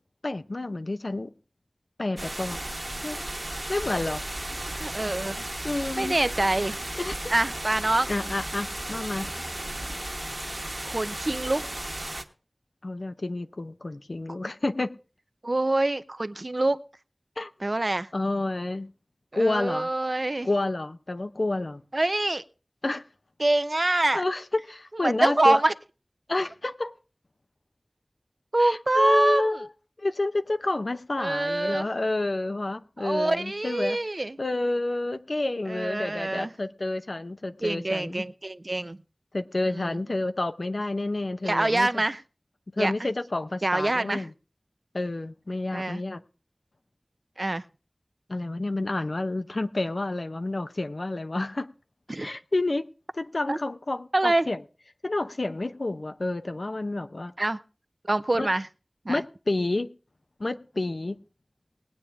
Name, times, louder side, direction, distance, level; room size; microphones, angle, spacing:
voice 1, 0.2-1.3 2.0-2.6 3.0-3.2 3.7-4.2 5.6-6.2 7.0-7.3 8.1-9.3 12.8-15.0 17.4-17.5 18.1-18.9 19.3-19.9 20.4-21.8 22.8-23.0 24.1-25.6 26.3-26.9 28.6-29.7 30.0-34.0 34.4-38.2 39.3-42.0 42.7-44.3 44.9-46.2 48.3-51.7 52.2-52.9 53.1-54.6 55.0-57.3 58.4-58.5 59.1-59.9 60.4-61.2, left 2 dB, 85° left, 0.8 m, -29 dB
sound 1, 2.2-12.2, right 1 dB, 40° right, 1.2 m, -35 dB
voice 2, 4.8-5.4 6.0-6.8 7.3-8.1 10.8-11.6 15.4-16.8 17.6-18.1 19.3-20.5 21.9-22.4 23.4-24.2 25.0-25.7 28.5-29.5 31.2-31.9 33.0-34.4 35.7-36.5 37.6-39.0 39.7-40.0 41.4-42.2 42.8-43.1 43.6-44.2 45.7-46.0 47.4-47.6 52.1-52.3 53.5-53.6 54.1-54.5 57.4-57.6 58.1-58.6 59.1-59.2, right 2 dB, 60° right, 0.6 m, -25 dB
20.0 x 8.6 x 3.5 m
wide cardioid pair, 45°, 0 cm